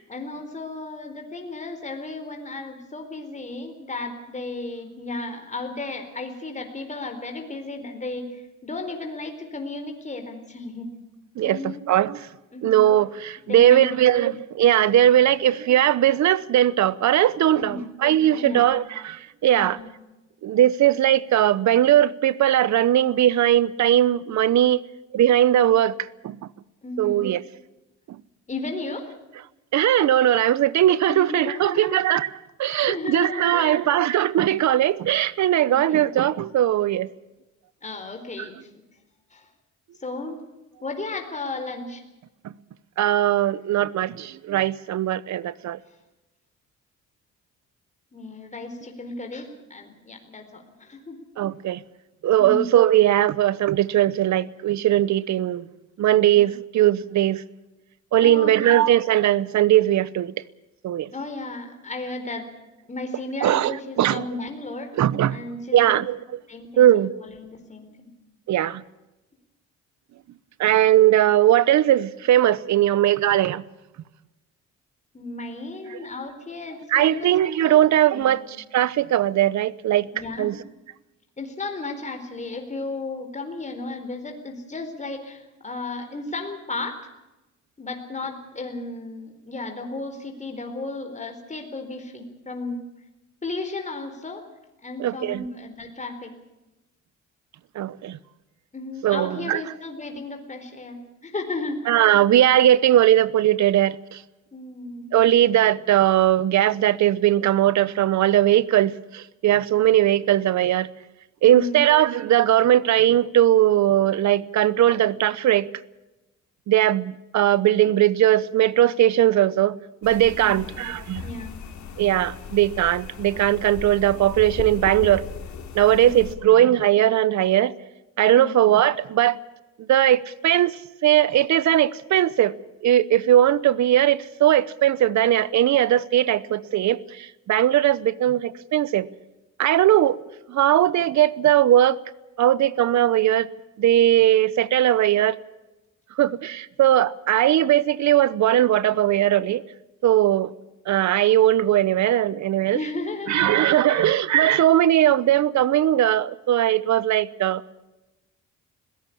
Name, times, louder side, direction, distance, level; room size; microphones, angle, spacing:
voice 1, 0.1-10.9 11.4-11.8 12.5-12.8 13.5-13.9 14.2-14.4 17.6-17.9 18.3-18.8 19.5-19.9 26.8-27.3 28.5-29.2 31.1-32.0 32.9-33.8 35.7-36.1 37.8-38.8 39.3-39.5 40.0-40.4 40.8-42.0 48.1-51.2 52.4-52.7 58.2-58.8 61.1-62.5 62.9-65.0 65.3-66.0 66.5-66.9 67.2-67.9 75.1-77.3 77.6-77.8 78.1-78.4 80.1-80.5 81.4-87.0 87.8-92.8 93.4-94.4 94.8-96.3 98.7-101.9 104.5-105.1 111.4-111.9 120.4-120.9 121.2-121.6 125.9-126.3 128.3-128.6 152.7-153.6 153.9-154.1, left 2 dB, 25° left, 4.2 m, -34 dB
voice 2, 11.4-12.2 12.6-19.8 20.4-24.8 25.1-26.5 27.0-27.4 28.1-28.2 29.7-32.3 32.6-37.1 42.4-42.5 43.0-45.8 51.4-51.8 52.2-55.7 56.0-57.4 58.1-60.3 60.8-61.1 63.4-64.3 65.0-65.4 65.7-66.2 66.8-67.2 68.5-68.8 70.6-73.6 76.9-80.1 80.4-80.6 95.0-95.4 97.7-98.2 99.0-99.6 101.9-104.2 105.1-110.9 111.4-115.7 116.7-119.8 120.0-121.2 122.0-125.2 125.7-127.7 128.2-129.4 129.9-132.6 132.8-139.1 139.6-140.2 140.5-142.0 142.4-143.5 143.8-145.4 146.2-149.6 150.0-150.5 150.9-152.8 153.3-157.6, right 12 dB, 65° right, 1.0 m, -19 dB
sound 1, 120.0-126.4, left 6 dB, 70° left, 3.4 m, -37 dB
21.0 x 16.5 x 8.6 m
cardioid pair, 90°, 30 cm